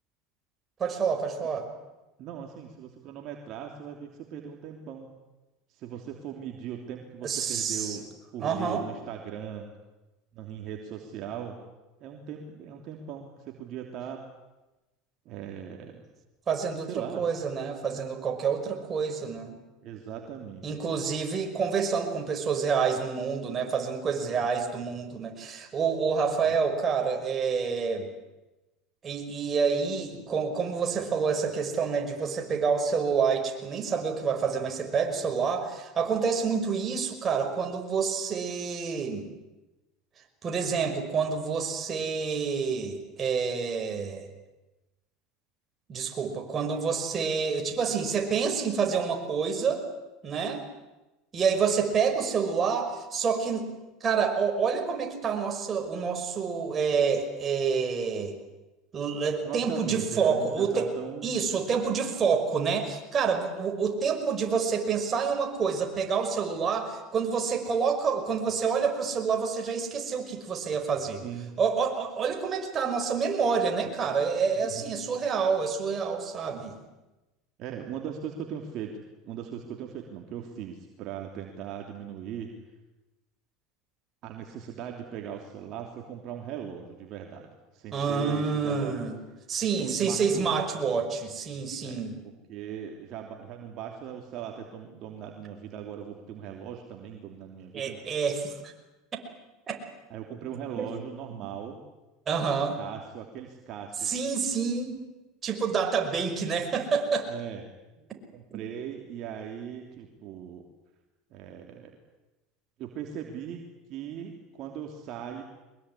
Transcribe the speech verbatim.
Pode falar, pode falar. Não, assim, se você cronometrar, você vai ver que você perdeu um tempão. Se você for medir o tempo que você perdeu S- por dia no Aham. Instagram, na- em rede social, é um tempo, é um tempão que você podia estar, Fazendo sei outra lá, coisa, né? Fazendo qualquer outra coisa, né? exatamente. Inclusive conversando com pessoas reais no mundo, né? Fazendo coisas reais do mundo, né? O, o Rafael, cara, é. E, e aí, co- como você falou, essa questão, né, de você pegar o celular e, tipo, nem saber o que vai fazer, mas você pega o celular, acontece muito isso, cara, quando você, por exemplo, quando você, é, desculpa, quando você, tipo assim, você pensa em fazer uma coisa, né? E aí você pega o celular, só que, cara, ó- olha como é que tá a nossa, o nosso é, é, l- Nossa tempo de mente, né? A foco. gente já O tá te- tão. Isso, o tempo de foco, né? Cara, o, o tempo de você pensar em uma coisa, pegar o celular, quando você coloca, quando você olha para o celular, você já esqueceu o que que você ia fazer. Ó- Sim. ó- ó- olha como é que tá a nossa memória, né, cara? É, é assim, é Uhum. surreal, é surreal, sabe? É, uma das coisas que eu tenho feito, uma das coisas que eu tenho feito, não, que eu fiz para tentar diminuir a necessidade de pegar o celular foi comprar um relógio de verdade, sem ser esses relógios. Ah, Porque sim, o sem ser smartwatch, smartwatch. Sim, é, sim. porque já, ba- já não basta o celular ter dom- dominado minha vida, agora eu vou ter um relógio também dominando minha vida. É, é. Aí eu comprei um relógio normal, Aham. Cássio, aqueles Cássios. Sim, sim. Tipo databank, né? É, comprei e aí, tipo, é, eu percebi que quando eu saio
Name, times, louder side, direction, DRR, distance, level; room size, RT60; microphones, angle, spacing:
voice 1, 0.8-1.7 7.2-8.0 8.4-8.9 16.5-19.5 20.6-28.1 29.0-39.3 40.4-44.3 45.9-49.9 50.2-50.6 51.3-53.7 54.0-58.3 58.9-60.9 61.2-71.2 71.6-76.8 87.9-89.2 89.5-92.2 97.7-98.7 99.7-99.8 100.8-100.9 102.3-102.8 104.0-105.0 105.4-107.3 108.5-108.6, right 6 dB, 35° right, 4 dB, 5.6 m, -28 dB
voice 2, 2.2-5.1 5.7-9.7 10.3-11.6 12.0-14.2 15.2-16.0 16.8-17.3 19.8-20.6 24.4-24.6 59.4-61.4 71.2-71.5 74.6-74.9 77.6-82.5 84.2-89.0 89.8-90.6 91.8-92.0 92.5-98.1 100.1-101.8 102.8-104.1 107.3-107.6 108.0-108.1 108.3-110.6 111.3-111.9 112.8-113.6 113.9-115.4, right 8 dB, 55° right, 2 dB, 3.1 m, -39 dB
23.0 x 21.0 x 9.9 m, 1.1 s
hypercardioid pair, 90°, 0 cm